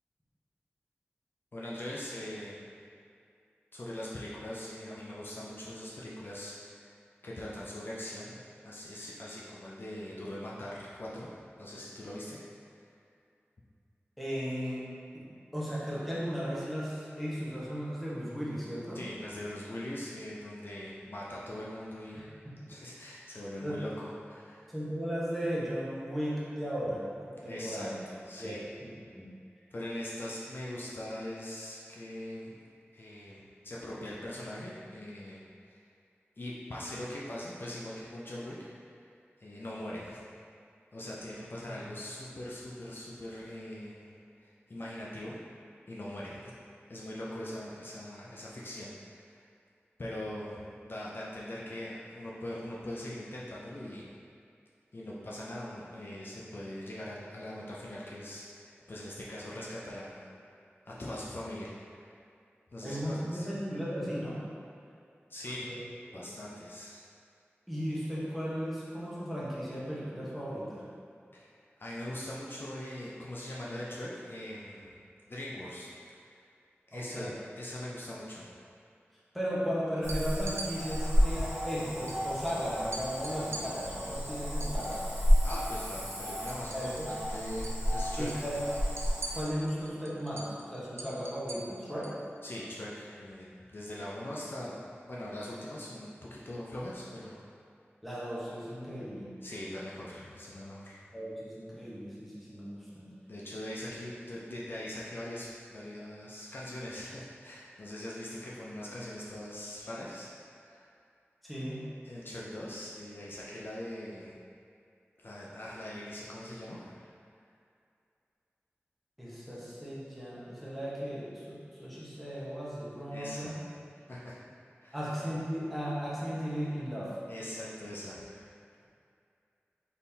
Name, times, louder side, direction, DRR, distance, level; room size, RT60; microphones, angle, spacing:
voice 1, 1.5-2.6 3.7-6.9 7.2-8.4 8.6-12.4 18.9-22.3 22.7-24.7 27.5-28.6 29.7-32.6 32.9-35.8 36.4-38.7 39.4-40.2 40.9-44.1 44.4-45.4 45.9-46.5 46.9-49.3 50.0-54.1 54.9-60.3 60.9-62.1 62.7-63.5 65.3-65.7 66.1-67.0 71.3-71.5 71.8-75.0 75.3-75.9 76.9-77.3 77.6-78.6 85.4-86.7 87.1-88.4 92.4-97.4 99.4-101.0 103.3-110.3 110.6-110.9 112.0-114.4 115.2-117.1 123.1-123.6 124.1-124.4 124.8-125.1 127.3-128.5, left 1 dB, 55° left, -6 dB, 0.5 m, -41 dB
voice 2, 14.2-14.9 15.1-19.0 22.1-22.6 23.6-23.8 24.7-27.9 28.4-28.6 28.8-29.3 41.7-41.8 62.8-64.4 65.6-65.8 66.1-66.2 67.7-70.8 76.9-77.3 79.3-85.0 86.7-87.2 88.2-88.6 89.3-92.2 98.0-99.3 101.1-103.1 111.4-111.9 119.2-123.6 124.9-127.2, equal, ahead, -8 dB, 1.0 m, -36 dB
Cricket / Frog, 80.0-89.4, equal, 20° right, 1.2 m, -31 dB
sound 1, 80.0-80.7 82.1-82.2 82.5-82.6 82.9-85.7 86.0-87.2 87.4-87.8 88.1-92.2, right 2 dB, 80° right, 0.4 m, -44 dB
4.1 x 3.5 x 2.8 m, 2.4 s
wide cardioid pair, 75°, 4 cm